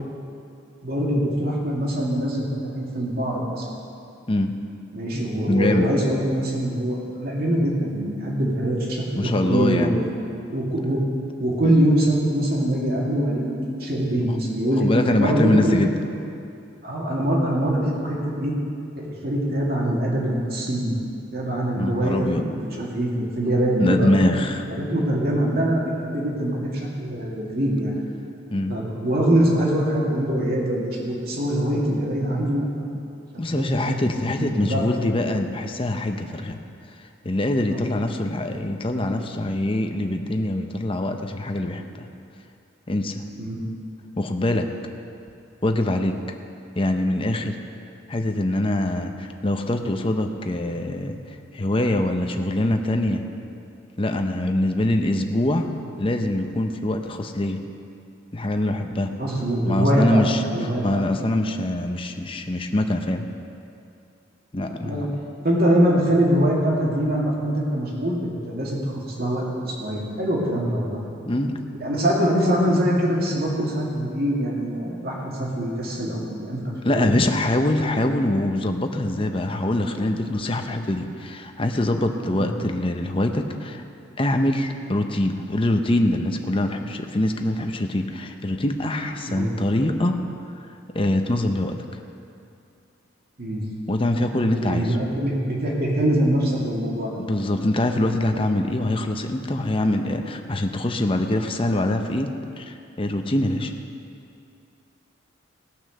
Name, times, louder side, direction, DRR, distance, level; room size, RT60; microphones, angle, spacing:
voice 1, 0.8-3.7 4.9-10.0 10.5-11.0 11.4-15.8 16.8-18.5 19.0-21.0 21.3-24.2 24.7-27.9 28.7-32.7 33.3-33.7 34.0-34.1 34.4-34.8 37.7-37.8 43.4-43.6 59.2-60.2 60.5-61.0 64.8-65.1 65.4-71.0 71.8-76.6 76.9-77.1 77.9-78.0 82.3-82.5 89.2-89.5 93.4-93.6 94.6-97.2, right 1 dB, 50° right, -3 dB, 2.6 m, -23 dB
voice 2, 5.1-5.9 9.2-10.0 14.8-15.9 21.8-22.5 23.8-24.7 28.5-28.8 33.4-36.6 37.2-42.1 42.9-43.2 44.2-44.7 45.6-46.1 46.8-47.6 48.1-51.2 51.5-53.2 54.0-55.7 56.0-57.6 58.3-59.1 59.7-63.3 64.5-65.1 71.2-71.6 76.8-83.8 84.2-90.2 90.9-91.7 93.9-94.9 97.2-103.7, left 1 dB, 25° left, 5 dB, 0.7 m, -24 dB
18.0 x 6.3 x 6.7 m, 2.6 s
head